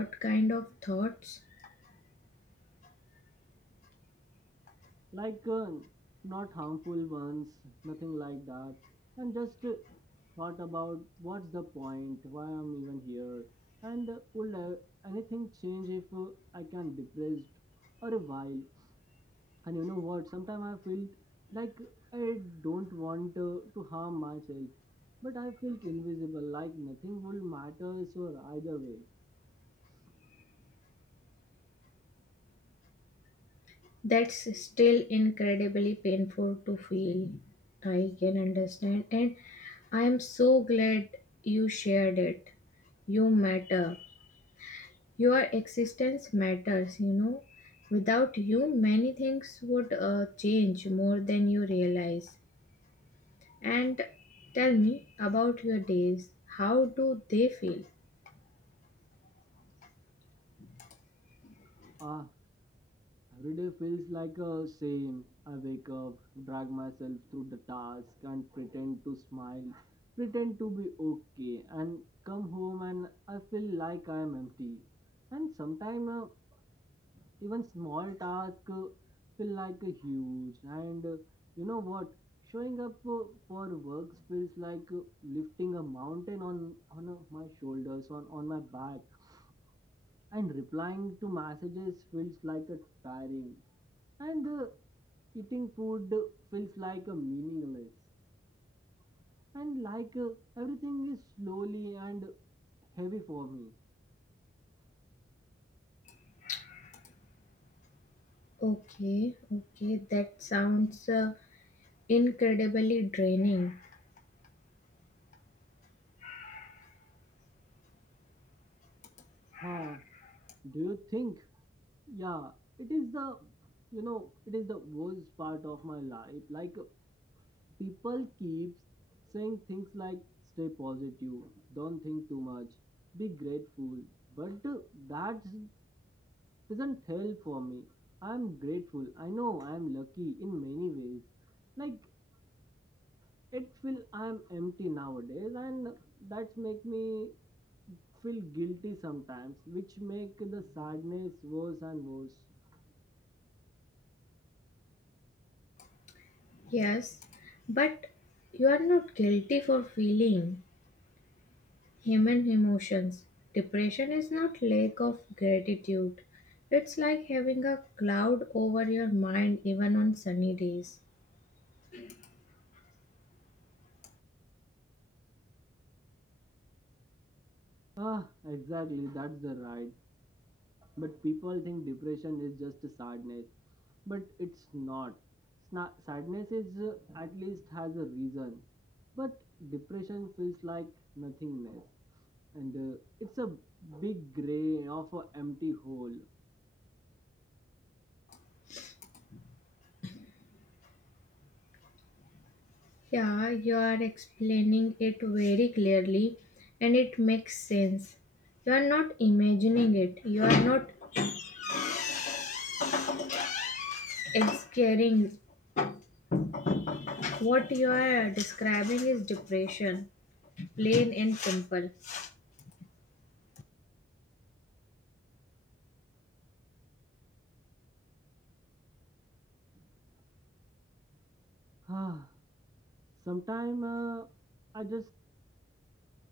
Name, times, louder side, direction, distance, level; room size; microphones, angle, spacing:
voice 1, 0.0-1.4 34.0-37.4 37.8-41.1 41.4-42.4 43.1-44.1 44.6-44.9 45.2-52.3 53.6-57.9 60.8-60.9 61.8-61.9 106.4-107.0 108.6-111.3 112.1-113.9 116.2-116.9 119.5-120.0 156.7-158.0 158.5-160.6 162.0-163.2 163.5-166.1 166.7-171.0 171.9-172.1 198.7-198.9 200.0-200.3 203.1-208.1 208.7-215.4 215.8-216.0 216.3-220.1 220.6-222.3, left 2 dB, 40° left, 0.5 m, -29 dB
voice 2, 5.1-5.9 6.2-8.8 9.2-9.8 10.4-13.5 13.8-17.5 18.0-18.7 19.6-21.1 21.5-24.7 25.2-29.0 62.0-62.3 63.3-69.8 70.2-74.8 75.3-76.3 77.1-78.9 79.4-81.2 81.6-82.1 82.5-89.4 90.3-93.6 94.2-94.7 95.3-97.9 99.5-102.3 103.0-103.7 119.6-120.0 120.6-121.4 122.1-122.5 122.8-123.5 123.9-126.9 127.8-128.7 129.3-130.2 130.6-132.7 133.1-135.7 136.7-137.9 138.2-141.2 141.8-142.0 143.5-147.3 147.9-152.3 178.0-179.9 181.0-183.5 184.1-185.1 185.7-188.6 189.1-189.3 189.6-190.9 191.1-191.9 192.5-196.2 231.9-232.3 233.3-234.3 234.7-235.1, equal, 20° right, 1.0 m, -39 dB
13.0 x 7.9 x 2.3 m
head